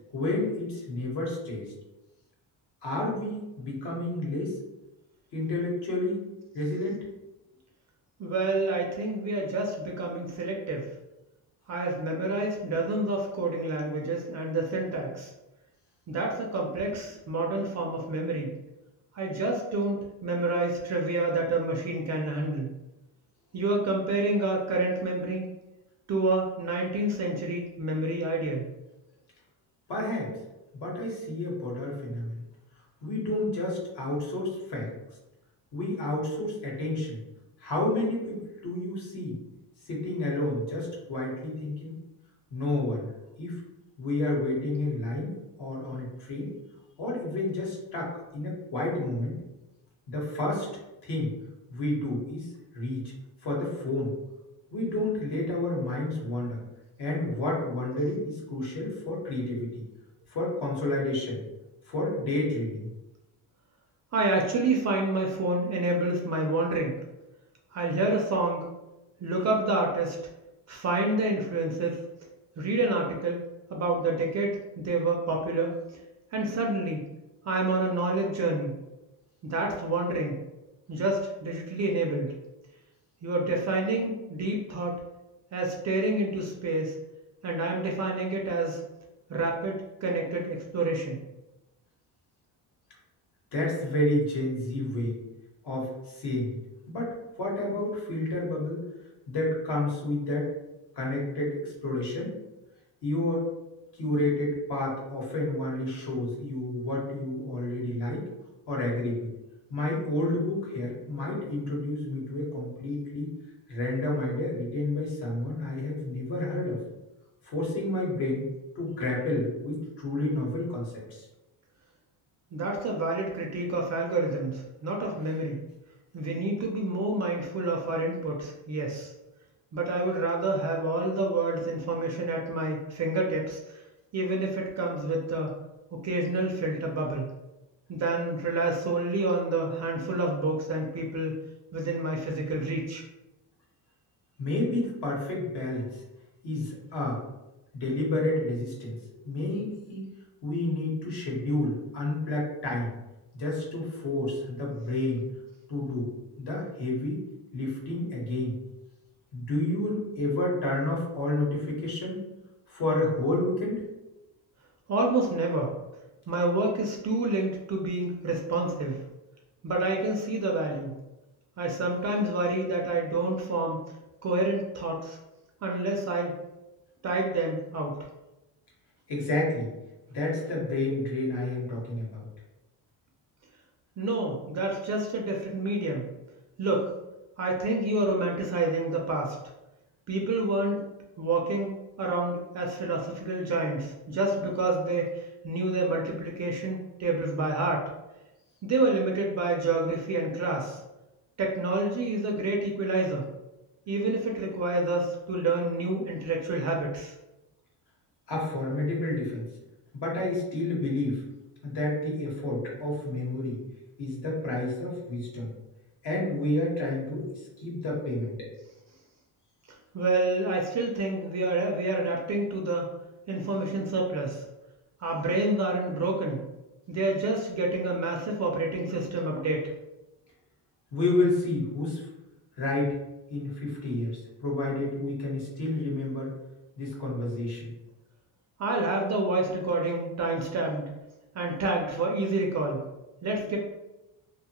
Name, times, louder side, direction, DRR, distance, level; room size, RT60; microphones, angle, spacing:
voice 1, 0.1-1.6 2.8-4.6 5.3-6.2 6.5-7.0 16.9-17.0 29.9-30.3 30.7-32.4 33.0-34.9 35.7-37.2 37.6-39.4 39.9-42.0 42.5-43.1 43.4-43.6 44.0-46.5 47.0-49.4 50.1-50.7 51.0-51.3 51.7-53.1 53.4-54.1 54.7-56.6 57.0-59.8 60.3-61.4 61.9-62.9 93.5-95.2 95.6-96.6 96.9-98.8 99.3-100.5 101.0-102.3 103.0-103.5 104.0-108.3 108.7-109.3 109.7-113.3 113.7-116.8 117.4-118.5 118.7-121.2 144.4-146.0 146.4-147.2 147.7-149.0 149.2-150.0 150.4-152.9 153.3-155.2 155.7-156.1 156.4-157.2 157.5-158.6 159.3-162.2 162.7-163.8 179.1-179.7 180.1-182.3 208.3-209.4 209.9-211.2 211.6-213.6 214.0-215.5 216.0-217.3 217.6-218.5 230.9-232.0 232.6-233.0 233.3-236.3 236.8-237.7, left 2 dB, 55° left, -2 dB, 1.1 m, -30 dB
voice 2, 8.2-10.9 11.7-15.3 16.1-18.5 19.1-22.7 23.5-25.5 26.1-28.7 64.1-67.0 67.7-68.7 69.2-70.2 70.7-72.0 72.6-73.4 73.7-76.0 76.3-77.1 77.4-78.7 79.4-80.4 80.9-82.4 83.2-85.0 85.5-87.0 87.4-88.8 89.3-91.2 122.5-125.6 126.1-129.1 129.7-133.8 134.1-135.5 135.9-137.3 137.9-141.3 141.7-143.0 164.9-165.7 166.3-169.0 169.6-171.0 171.6-173.8 174.2-175.2 175.6-176.3 177.0-178.1 184.0-186.1 186.6-186.9 187.4-189.4 190.1-190.8 191.2-191.7 192.0-197.8 198.6-200.8 201.4-203.3 203.9-207.1 219.9-222.9 223.3-224.4 225.0-226.4 226.9-229.7 238.6-240.9 241.3-242.9 243.2-243.6, right 2 dB, 40° right, 1 dB, 0.4 m, -28 dB
2.6 x 2.3 x 2.8 m, 0.98 s
cardioid pair, 130°, 46 cm